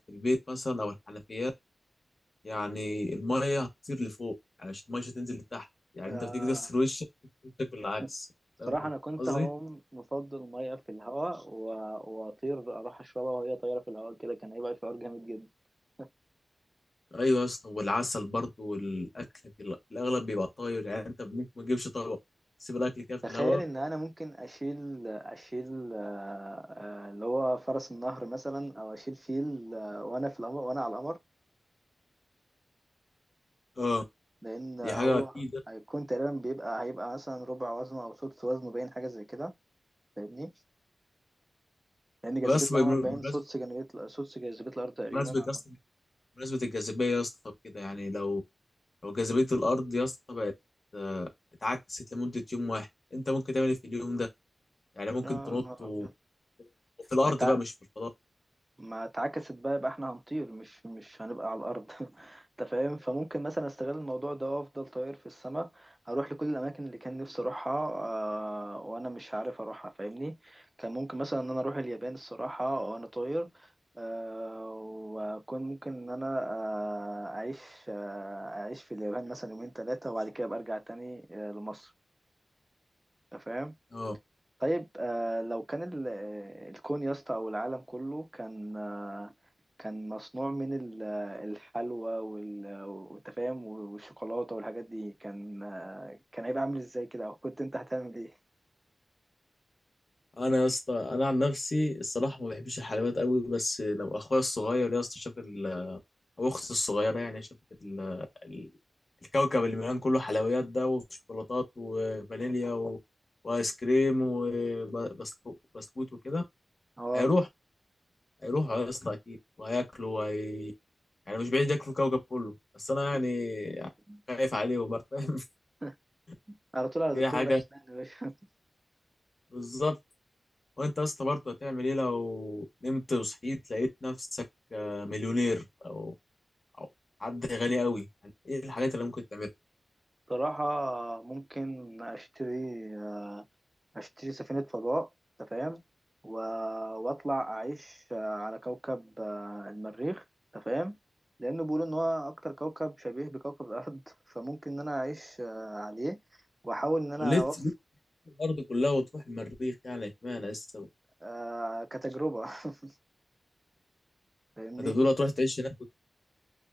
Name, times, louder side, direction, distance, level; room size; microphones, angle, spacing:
voice 1, 0.1-1.5 2.4-4.3 4.6-5.6 5.9-7.0 7.6-8.3 8.6-8.7 9.2-9.5 17.1-19.3 19.6-22.2 22.6-23.6 33.8-34.0 34.8-35.5 42.4-43.4 45.1-45.7 46.4-47.3 47.6-48.4 49.0-50.5 50.9-51.3 51.6-54.3 55.0-56.1 56.6-56.7 57.1-57.7 58.0-58.1 83.9-84.1 100.4-106.0 106.4-107.5 107.8-108.7 109.3-111.0 111.3-113.0 113.4-116.4 117.1-117.5 118.4-120.7 121.3-123.9 124.3-125.4 127.1-127.6 129.5-130.0 130.8-134.4 134.7-136.1 136.8-136.9 137.2-138.1 138.4-139.5 157.2-157.7 158.3-160.9 164.8-165.8, left 2 dB, 55° left, 0.9 m, -31 dB
voice 2, 6.0-6.6 8.7-15.5 16.0-16.1 23.2-31.2 34.4-35.3 35.7-39.5 40.2-40.5 42.2-45.5 55.2-56.1 57.4-57.6 58.8-73.7 73.9-81.9 83.3-83.7 84.6-89.3 89.8-98.3 117.0-117.3 124.1-124.2 125.8-125.9 126.7-127.5 127.9-128.3 140.3-143.4 143.9-145.1 145.4-145.8 146.2-150.2 150.5-150.9 151.4-154.0 154.3-156.2 156.6-157.5 161.2-162.9 164.6-165.0, right 1 dB, 25° right, 0.5 m, -35 dB
2.6 x 2.1 x 2.3 m
cardioid pair, 50°, 0 cm